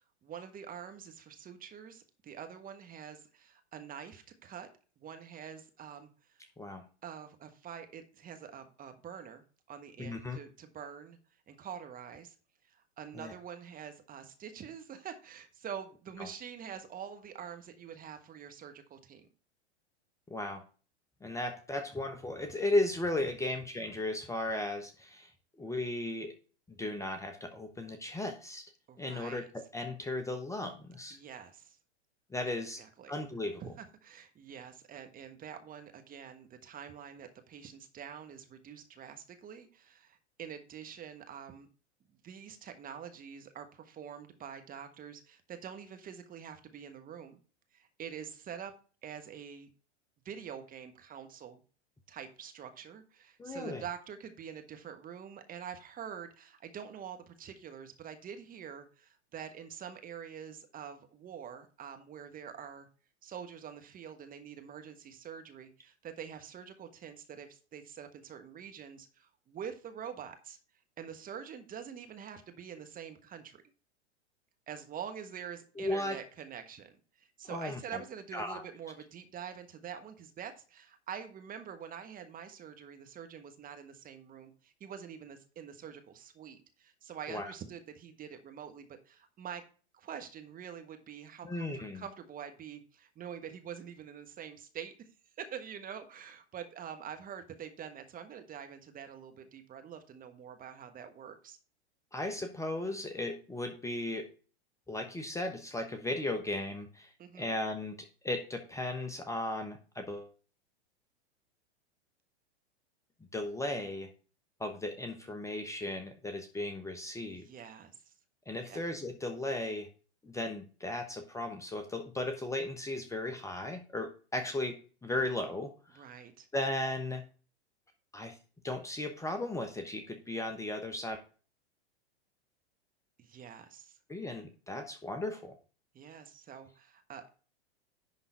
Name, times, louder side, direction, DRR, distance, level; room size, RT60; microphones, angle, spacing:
voice 1, 0.2-4.7 5.0-6.4 7.0-11.2 11.5-12.3 12.7-19.3 28.9-29.5 31.1-31.8 32.8-33.1 33.6-41.7 42.2-47.4 47.7-48.7 49.0-49.7 50.2-51.6 52.1-62.9 63.2-70.6 71.0-73.6 74.7-76.9 77.2-89.6 89.9-95.1 95.4-101.6 107.2-107.6 117.3-118.1 118.6-118.8 125.9-126.5 133.2-134.0 135.9-137.3, right 8 dB, 25° right, 7 dB, 1.4 m, -46 dB
voice 2, 10.0-10.4 13.1-13.3 16.2-16.3 20.3-20.6 21.2-25.3 25.6-26.3 26.7-28.6 29.0-31.2 32.3-32.8 33.1-33.6 53.4-53.8 75.8-76.2 77.5-78.0 78.3-78.7 87.3-87.5 91.4-92.1 102.1-104.3 104.9-107.1 107.4-110.3 113.3-114.1 114.6-117.5 118.5-119.9 120.2-126.1 126.5-127.2 128.1-128.4 128.6-131.2 134.1-135.6, left 2 dB, 10° left, 7 dB, 1.0 m, -36 dB
10.5 x 3.9 x 5.4 m, 0.37 s
hypercardioid pair, 105°, 34 cm